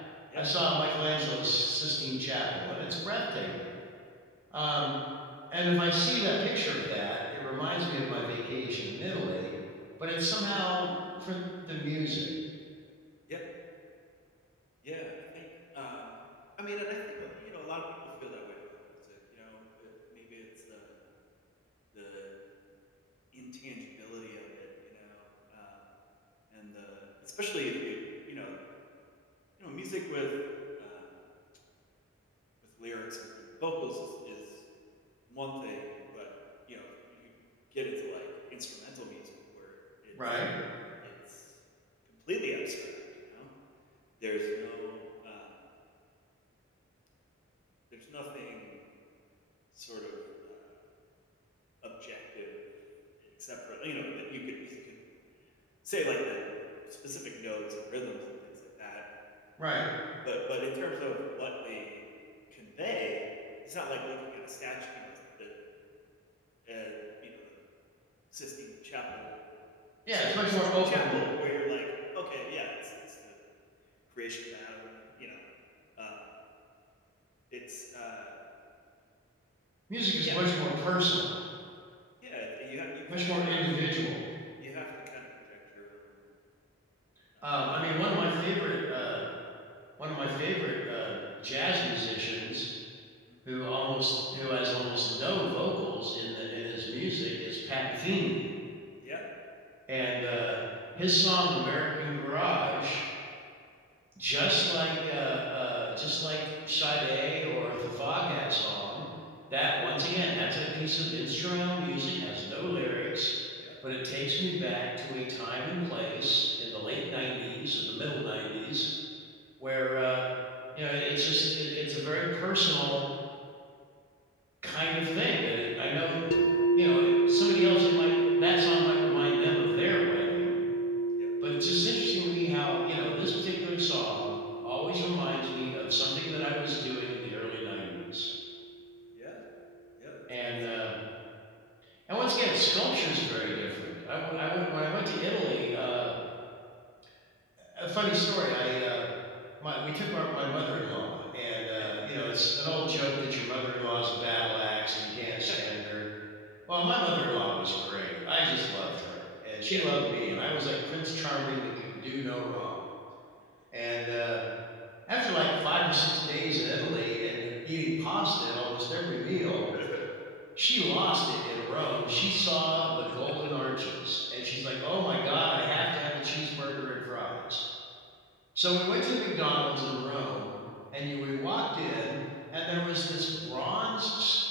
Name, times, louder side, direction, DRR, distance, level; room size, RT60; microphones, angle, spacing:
voice 1, 0.4-3.7 4.5-4.9 5.5-9.5 10.0-12.3 40.1-40.5 59.6-59.9 70.1-71.1 79.9-81.3 83.1-84.2 87.4-89.2 90.0-92.7 93.5-98.5 99.9-100.6 100.9-103.0 104.2-109.0 109.5-113.3 113.8-118.9 119.6-120.3 120.7-123.0 124.6-126.2 126.7-130.6 131.4-134.3 134.6-138.3 140.3-140.9 142.1-146.1 147.6-149.1 149.6-156.0 156.7-162.9 163.7-164.4 165.1-169.7 170.6-177.6 178.5-180.6 180.9-182.2 182.5-184.3, equal, 10° right, -6 dB, 1.3 m, -31 dB
voice 2, 14.8-15.5 15.7-16.2 16.6-18.8 19.1-20.9 21.9-22.3 23.3-25.8 26.5-27.1 27.4-28.0 28.3-28.5 29.6-30.3 30.8-31.1 32.8-34.6 35.3-36.3 36.7-37.3 37.7-40.1 41.0-41.5 42.3-43.0 43.3-43.5 44.2-45.5 47.9-48.8 49.8-50.2 50.4-50.7 51.8-52.6 53.2-55.0 55.8-56.4 57.0-59.0 60.2-62.0 62.5-63.2 63.6-65.5 66.6-66.9 67.2-67.5 68.3-69.4 70.1-70.3 70.8-71.9 72.1-72.8 73.2-73.4 74.2-75.4 76.0-76.2 77.5-78.4 80.2-80.5 82.2-83.6 84.6-86.2 87.4-87.5 93.3-93.4 99.0-99.3 108.3-108.4 113.6-113.7 126.1-126.3 131.2-131.3 139.2-139.4 140.0-140.2 140.7-140.9 151.8-151.9 155.4-155.6 159.7-159.9 169.7-170.1 173.3-173.5, left 1 dB, 40° left, 0 dB, 0.8 m, -40 dB
sound 1, 126.3-138.2, right 2 dB, 75° left, 0.5 m, -29 dB
5.6 x 3.8 x 5.4 m, 2.2 s
head